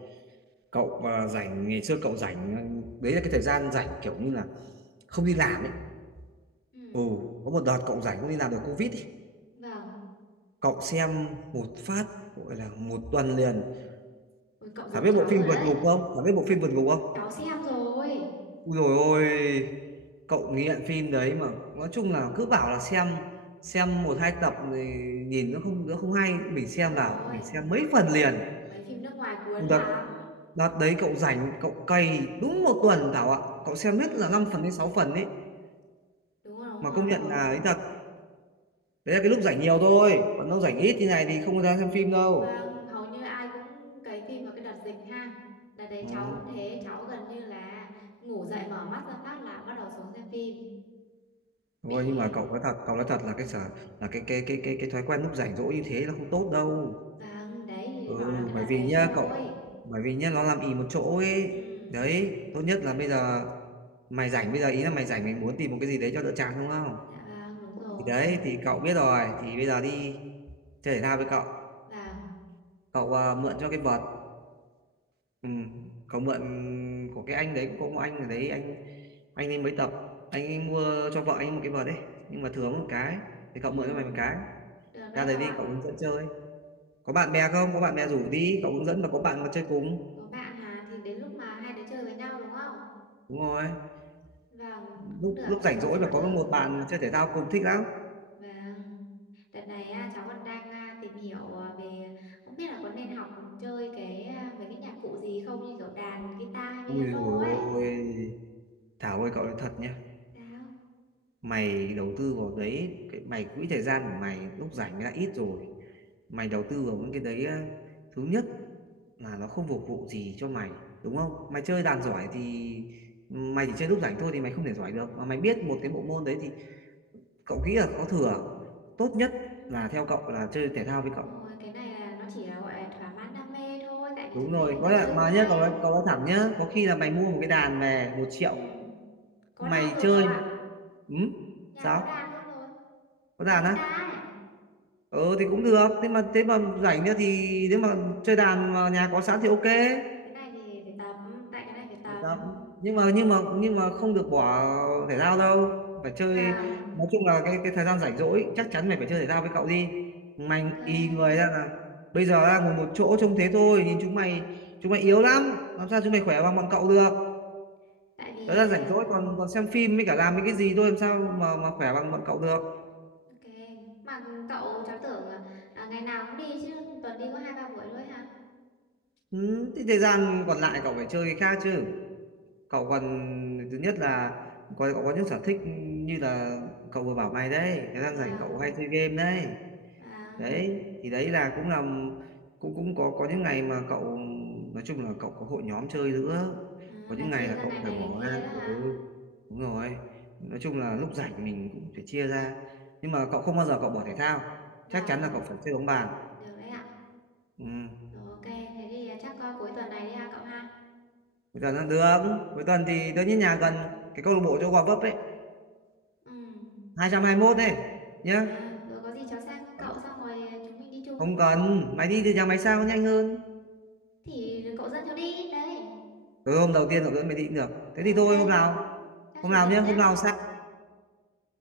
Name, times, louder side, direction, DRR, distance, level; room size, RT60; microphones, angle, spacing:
voice 1, 0.7-4.5 5.1-5.7 6.9-9.0 10.6-12.1 12.4-13.7 14.9-17.0 18.7-19.7 20.3-23.2 23.6-28.5 29.6-29.9 30.5-35.3 36.8-37.8 39.1-42.5 46.0-46.4 51.8-53.7 54.0-57.0 58.1-59.3 59.9-61.6 61.9-63.5 64.1-67.0 68.1-70.2 70.8-71.5 72.9-74.1 75.4-78.8 79.4-80.0 80.3-82.0 82.3-83.2 83.5-84.4 85.1-86.3 87.1-90.0 93.3-93.8 95.0-97.9 106.9-108.3 109.0-110.0 111.4-115.6 116.3-117.7 118.2-118.5 119.2-120.8 121.0-122.9 123.3-126.5 127.5-128.4 129.0-129.4 129.7-131.2 134.3-138.6 139.6-140.4 141.1-141.4 141.8-142.0 143.4-143.8 145.1-150.0 152.2-156.5 156.9-159.9 160.4-161.7 162.1-164.4 164.8-167.2 168.5-172.6 179.3-181.9 182.7-184.3 184.7-189.6 190.4-192.1 192.6-196.6 197.1-197.6 197.8-199.0 199.5-200.0 200.4-202.5 203.0-204.5 204.9-206.1 207.6-207.9 211.5-213.9 214.1-215.2 217.0-217.8 218.2-218.5 219.8-219.9 221.2-223.4 226.5-228.8 229.4-230.3, right 2 dB, 55° right, 7 dB, 1.2 m, -26 dB
voice 2, 6.7-7.1 9.6-9.9 14.6-15.7 17.1-18.3 26.7-27.5 28.7-30.2 33.9-34.4 36.4-37.4 42.4-45.3 45.8-50.6 51.8-52.4 53.1-53.4 57.1-59.6 61.5-62.1 67.0-68.2 71.9-72.3 83.7-84.2 84.9-85.5 90.2-92.8 94.5-96.5 98.4-99.0 99.5-107.7 110.3-110.7 129.5-129.9 131.0-135.7 138.5-138.9 139.6-140.4 141.7-142.7 143.5-144.2 150.2-152.5 156.3-156.9 160.6-161.3 168.2-169.2 173.4-178.3 188.0-188.6 190.0-190.7 196.9-198.8 204.9-205.2 206.4-206.8 208.1-210.7 216.2-216.7 218.4-221.3 224.2-225.9 228.0-228.5 229.3-230.0, left 1 dB, 55° left, 5 dB, 4.6 m, -38 dB
27.0 x 25.0 x 5.7 m, 1.4 s
head